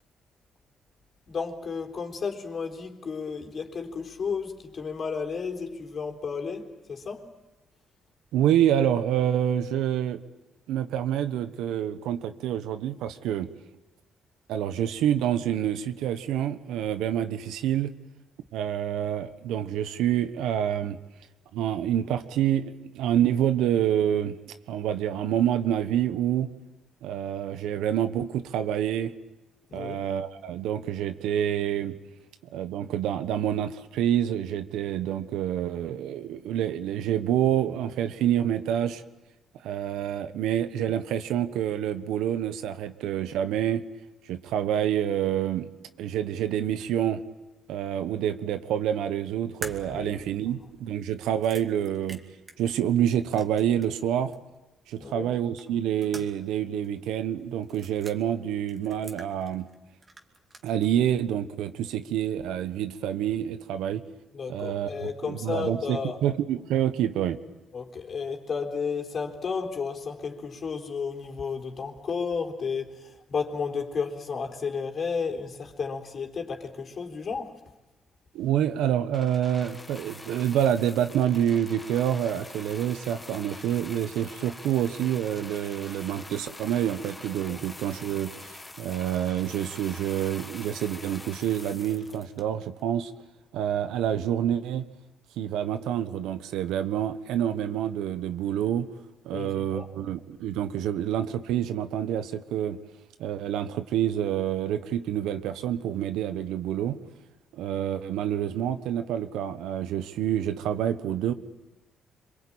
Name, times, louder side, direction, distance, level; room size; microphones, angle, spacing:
voice 1, 1.3-7.4 29.7-30.0 49.9-50.2 55.0-55.3 64.3-66.2 67.7-77.6 87.5-87.6 99.3-99.9, left 5 dB, 50° left, 3.9 m, -33 dB
voice 2, 8.3-10.2 10.7-13.5 14.5-17.9 18.5-21.0 21.5-24.4 24.7-26.5 27.0-29.1 29.7-32.0 32.5-39.0 39.6-43.8 44.3-45.7 46.0-47.2 47.7-52.2 52.6-54.3 54.9-59.7 60.6-64.0 64.5-67.4 78.3-93.1 93.5-94.9 95.4-98.9 99.2-102.8 103.2-107.0 107.5-111.3, right 10 dB, 90° right, 1.3 m, -27 dB
sound 1, 49.6-54.1 54.3-54.4 55.6-56.6 56.8-56.9 57.6-58.2 58.7-59.8 60.0-60.9, right 3 dB, 30° right, 2.5 m, -45 dB
sound 2, 79.1-92.8 93.6-93.7, left 2 dB, 20° left, 1.9 m, -45 dB
27.0 x 23.0 x 8.8 m
cardioid pair, 90°, 0 cm